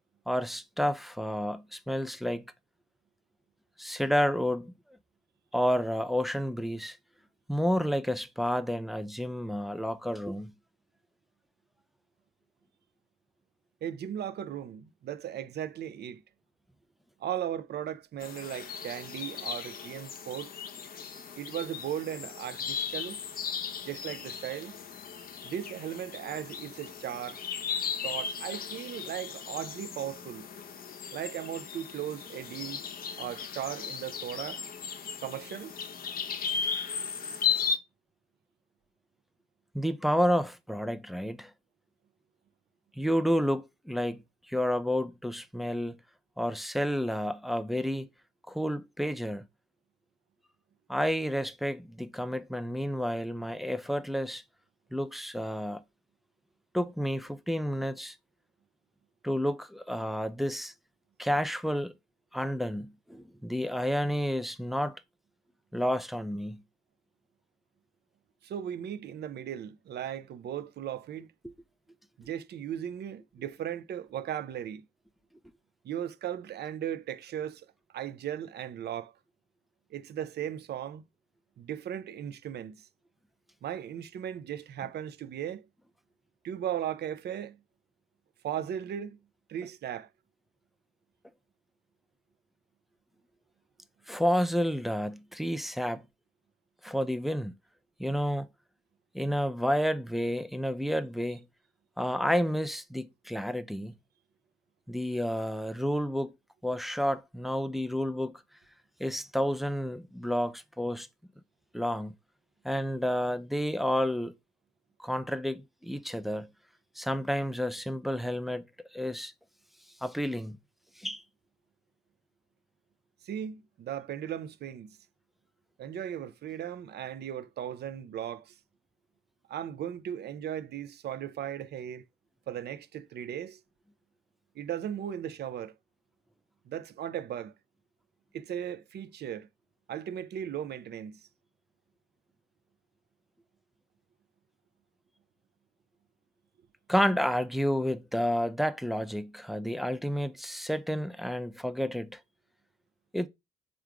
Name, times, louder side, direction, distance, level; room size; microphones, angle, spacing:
voice 1, 0.3-2.4 3.8-4.7 5.5-7.0 7.5-10.5 39.7-41.5 43.0-44.2 44.5-46.0 46.4-48.1 48.5-49.4 50.9-54.4 54.9-55.8 56.7-58.2 59.2-60.7 61.2-61.9 62.3-65.0 65.7-66.6 71.4-71.5 94.1-96.0 96.8-97.5 98.0-98.5 99.1-101.4 102.0-103.9 104.9-106.3 106.6-108.3 109.0-111.1 111.7-112.1 112.6-114.3 115.0-116.5 117.0-118.6 118.9-119.3 120.0-120.6 121.0-121.2 146.9-152.2 153.1-153.3, equal, ahead, 0.4 m, -30 dB
voice 2, 13.8-16.2 17.2-20.5 21.4-23.2 23.8-24.7 25.4-27.4 28.0-30.5 31.1-32.8 33.2-34.6 35.2-35.8 68.4-71.3 72.2-74.8 75.8-77.7 77.9-79.1 79.9-81.0 81.6-82.9 83.6-85.7 86.4-87.6 88.4-89.2 89.5-90.1 123.2-125.0 125.8-128.5 129.5-132.0 132.5-133.6 134.6-135.7 136.7-137.5 138.3-139.5 139.9-141.3, right 10 dB, 55° right, 0.5 m, -37 dB
sound 1, 18.2-37.8, left 7 dB, 50° left, 0.6 m, -36 dB
3.6 x 2.4 x 4.6 m
cardioid pair, 90°, 20 cm